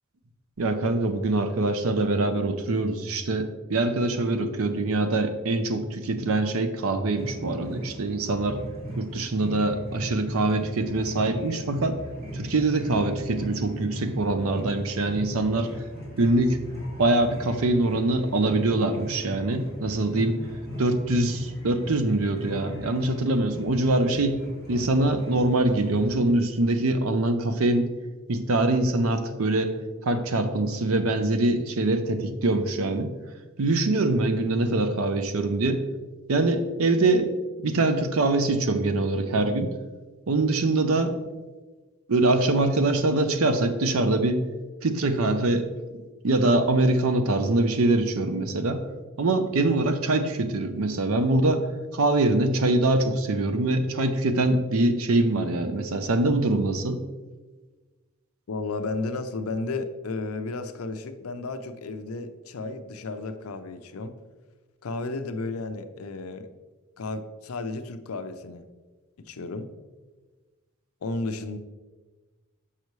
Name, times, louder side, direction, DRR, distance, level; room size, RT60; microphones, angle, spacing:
voice 1, 0.6-8.6 9.0-12.0 12.3-15.7 16.2-16.6 17.0-20.4 20.8-24.4 24.7-27.9 28.3-29.7 30.1-33.1 33.6-35.8 36.3-37.3 37.6-39.7 40.3-41.2 42.1-44.4 44.8-45.7 46.2-48.8 49.2-51.6 51.9-57.0, right 2 dB, 70° right, 9 dB, 0.6 m, -24 dB
sound 1, 7.1-26.2, equal, 45° right, 1.7 m, -38 dB
voice 2, 58.5-64.2 64.8-66.5 67.0-68.7 69.2-69.7 71.0-71.6, left 3 dB, 75° left, 9 dB, 0.5 m, -33 dB
6.7 x 5.5 x 3.1 m, 1.3 s
head